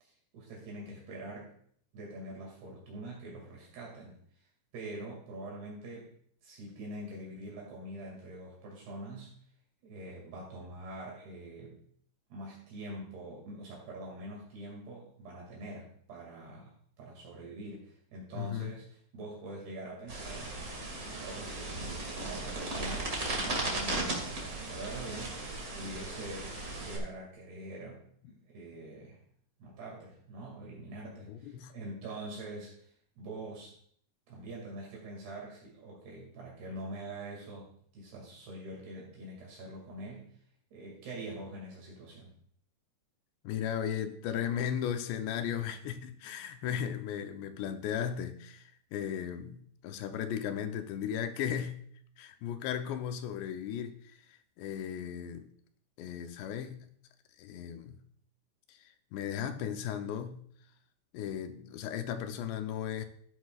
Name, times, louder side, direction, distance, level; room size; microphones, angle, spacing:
voice 1, 0.0-1.5 1.9-4.2 4.7-6.1 6.4-9.3 9.8-11.8 12.3-16.7 17.0-18.9 19.1-20.6 21.1-29.2 29.6-32.9 33.2-33.7 34.3-40.3 40.7-42.3, right 1 dB, 70° right, 4.3 m, -44 dB
voice 2, 18.3-18.7 31.3-31.7 43.4-51.9 52.2-54.0 54.3-55.5 56.0-57.0 57.4-58.0 58.7-60.5 61.1-63.1, left 9 dB, 85° left, 3.0 m, -36 dB
sound 1, 20.1-27.0, right 2 dB, 30° right, 1.6 m, -36 dB
14.0 x 10.0 x 2.4 m
omnidirectional pair, 4.9 m